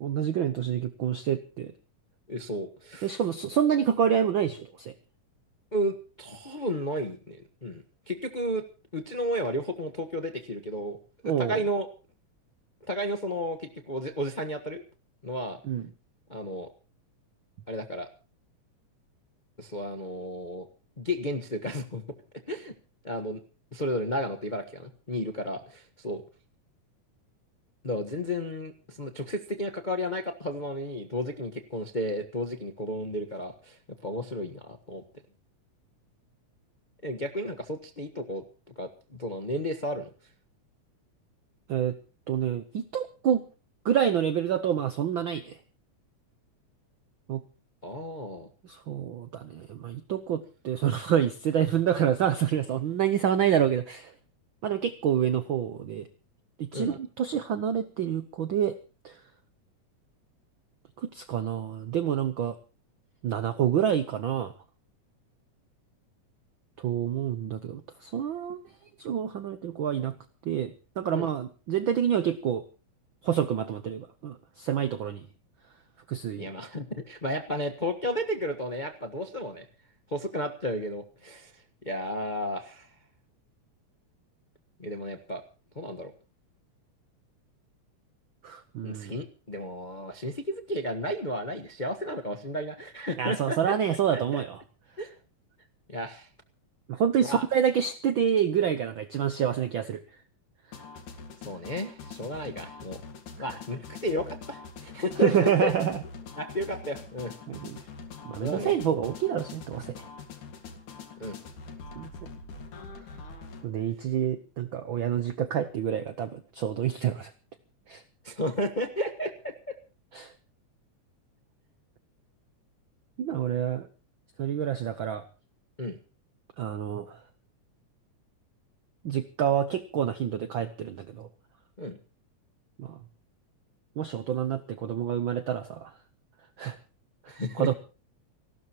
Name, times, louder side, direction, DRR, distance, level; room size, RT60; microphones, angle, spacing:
voice 1, 0.0-1.7 3.0-4.9 11.2-11.6 15.6-15.9 41.7-42.0 42.3-43.4 43.8-45.6 47.3-47.4 48.6-54.1 54.6-56.1 56.6-58.8 59.0-59.2 61.0-62.6 63.2-64.5 66.8-68.6 69.0-70.2 70.4-72.6 73.2-75.3 76.1-76.5 88.4-89.1 93.2-94.6 96.9-100.0 103.4-103.6 105.2-106.0 107.5-107.8 108.2-110.1 112.0-112.1 113.6-117.3 117.9-118.0 120.1-120.3 123.2-123.9 124.4-125.2 126.6-127.2 129.0-131.3 132.8-133.0 134.0-135.9 136.6-136.8 137.2-137.7, right 9 dB, 75° right, 11 dB, 1.1 m, -28 dB
voice 2, 2.3-3.2 5.7-8.6 8.9-11.0 11.2-11.9 12.9-14.8 15.2-15.6 16.3-16.7 17.7-18.1 19.6-20.7 21.0-22.2 22.5-22.7 23.0-23.4 23.7-26.2 27.8-35.0 37.0-38.4 38.8-40.1 47.8-48.5 56.7-57.0 71.1-71.3 76.4-79.7 80.1-82.9 84.8-85.4 85.7-86.1 88.8-93.8 94.1-94.4 95.0-95.1 95.9-96.3 97.2-97.4 101.4-103.0 103.4-105.7 106.4-107.3 108.4-108.7 111.2-111.4 118.2-119.8 125.8-126.0 131.8-132.0 137.3-137.7, equal, 55° left, 5 dB, 0.5 m, -33 dB
sound 1, 100.7-113.6, left 5 dB, 80° left, 3.5 m, -44 dB
30.0 x 12.5 x 3.0 m, 0.35 s
omnidirectional pair, 3.4 m